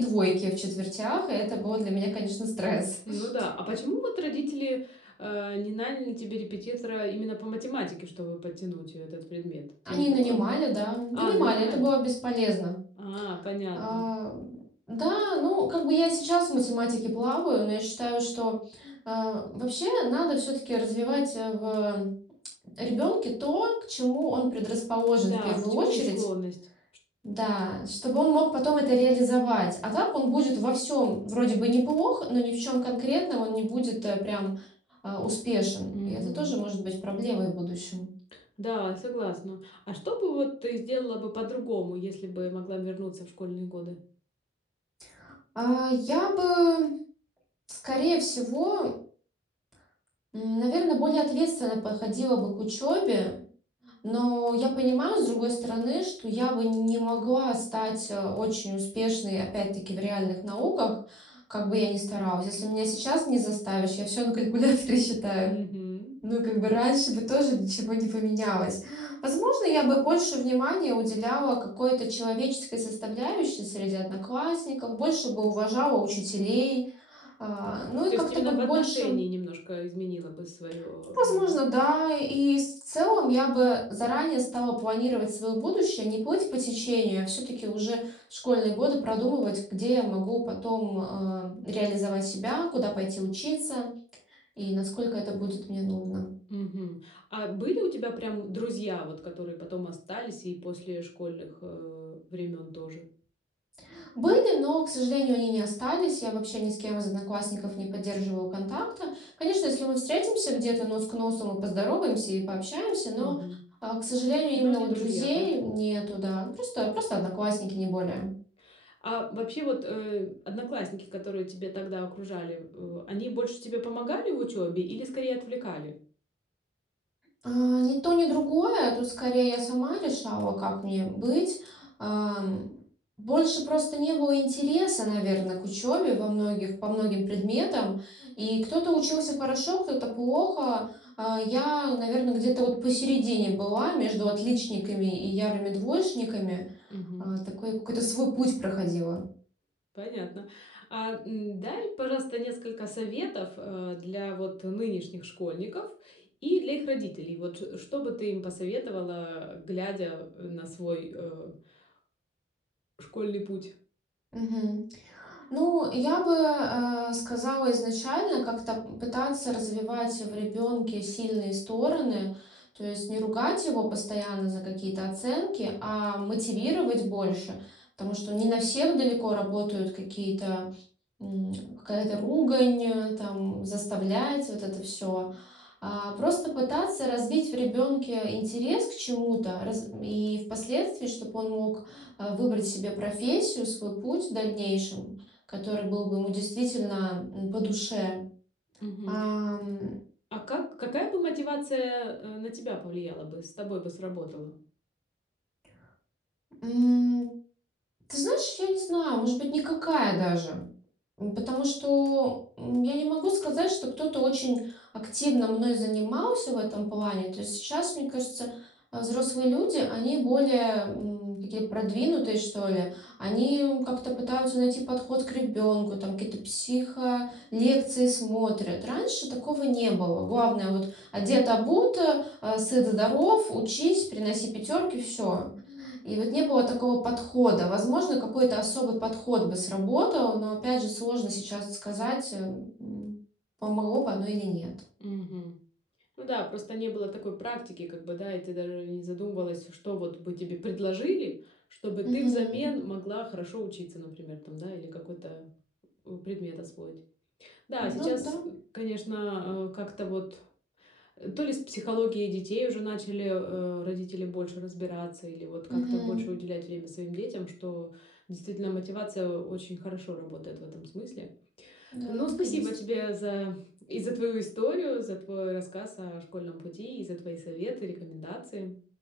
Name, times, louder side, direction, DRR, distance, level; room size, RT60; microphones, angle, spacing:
voice 1, 0.0-3.3 9.9-12.8 13.7-14.4 14.9-22.1 22.8-26.2 27.2-34.6 35.0-38.1 45.2-46.9 47.7-48.9 50.3-53.3 53.8-65.5 66.2-76.8 77.1-79.2 81.1-93.9 94.6-96.3 103.8-113.4 113.8-118.3 127.4-132.6 133.2-140.8 141.2-146.6 147.2-149.2 164.3-164.8 165.0-177.5 178.0-180.7 181.2-181.6 181.8-195.1 195.5-198.2 199.1-199.9 206.6-207.3 208.1-210.7 211.2-214.8 215.1-218.5 218.9-243.1 243.6-244.7 252.0-252.7 257.8-258.5 265.7-266.3 271.9-272.6, right 1 dB, ahead, -8 dB, 4.5 m, -28 dB
voice 2, 3.1-10.5 11.1-11.9 13.0-14.1 25.2-26.5 35.9-36.6 38.3-44.0 65.4-66.2 78.1-81.6 96.5-103.0 113.2-113.6 114.6-115.5 118.6-126.0 146.9-147.3 149.9-161.5 163.0-163.7 198.8-199.3 200.3-204.5 245.0-245.6 246.2-251.5 251.8-255.5 256.1-256.9 257.4-260.4 260.8-271.3 271.6-273.6 273.9-278.7, equal, 35° left, 2 dB, 2.0 m, -34 dB
8.3 x 7.3 x 2.5 m, 0.38 s
head